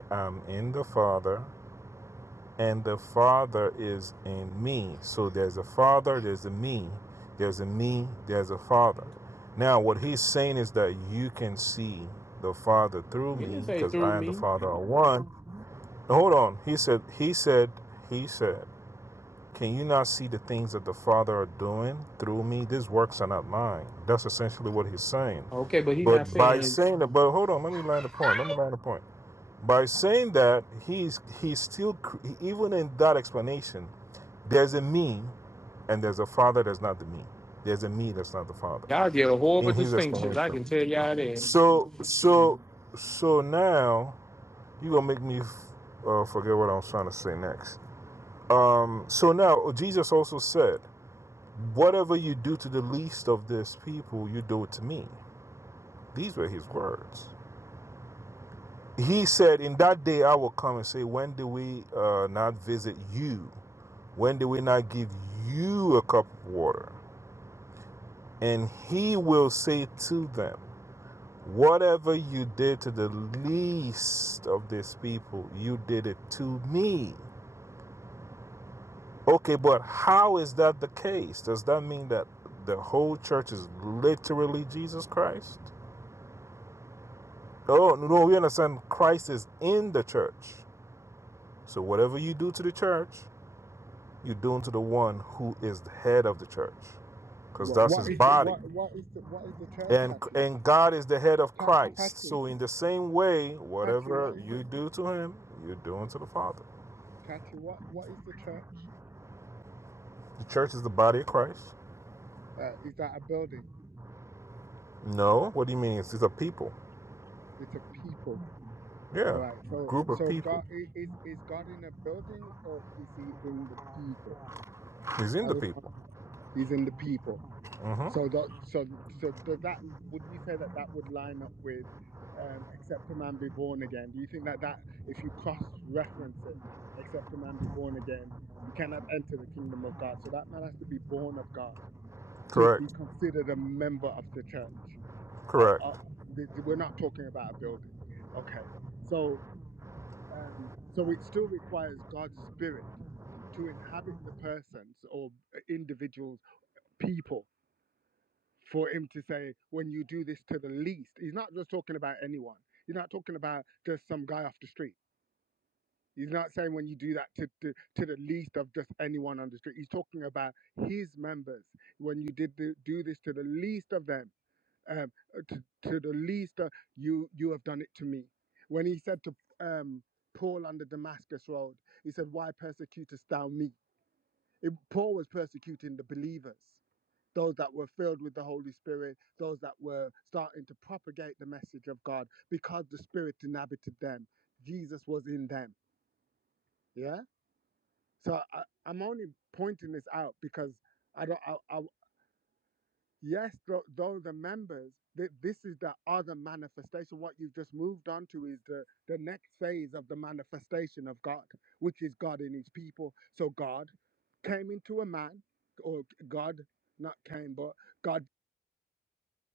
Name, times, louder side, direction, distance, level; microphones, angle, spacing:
voice 1, 0.0-25.7 26.1-38.9 39.6-40.6 41.4-42.6 42.9-51.2 51.5-63.5 64.0-90.6 91.6-93.3 93.6-93.7 94.2-97.9 98.2-98.4 99.9-107.2 109.1-112.5 114.0-117.8 118.4-118.5 118.8-119.4 119.9-120.4 121.1-121.2 123.3-123.4 123.9-124.0 124.4-125.7 126.3-126.6 127.8-128.2 132.2-132.4 136.6-137.1 137.6-137.8 138.6-138.8 140.9-141.0 142.1-142.8 145.1-145.8 148.3-148.4 149.8-150.8 153.2-153.6, right 2 dB, 15° right, 1.1 m, -28 dB
voice 2, 13.3-14.5 25.5-26.7 27.7-28.6 38.9-41.5, equal, 5° left, 0.7 m, -28 dB
voice 3, 97.6-100.2 101.6-101.7 102.0-102.4 103.8-104.6 107.2-108.6 112.6-113.7 117.6-118.4 119.3-119.9 120.2-124.3 125.4-125.6 126.5-127.4 128.1-131.9 132.3-134.8 135.1-136.6 137.0-138.3 138.7-141.7 142.5-144.7 145.5-145.9 146.2-147.8 148.3-148.7 149.1-149.4 150.3-150.7 151.0-152.3 152.6-152.8 153.5-156.6 157.0-157.4 158.7-162.6 162.9-164.9 166.2-174.3 174.9-178.3 178.7-179.3 179.6-180.0 180.3-183.7 184.6-186.5 187.3-194.3 194.7-195.7 197.0-197.3 198.2-200.7 201.1-201.9 203.2-211.4 211.8-213.9 214.4-215.4 215.8-216.6 217.0-218.3, right 6 dB, 65° right, 1.5 m, -37 dB
cardioid pair, 45°, 18 cm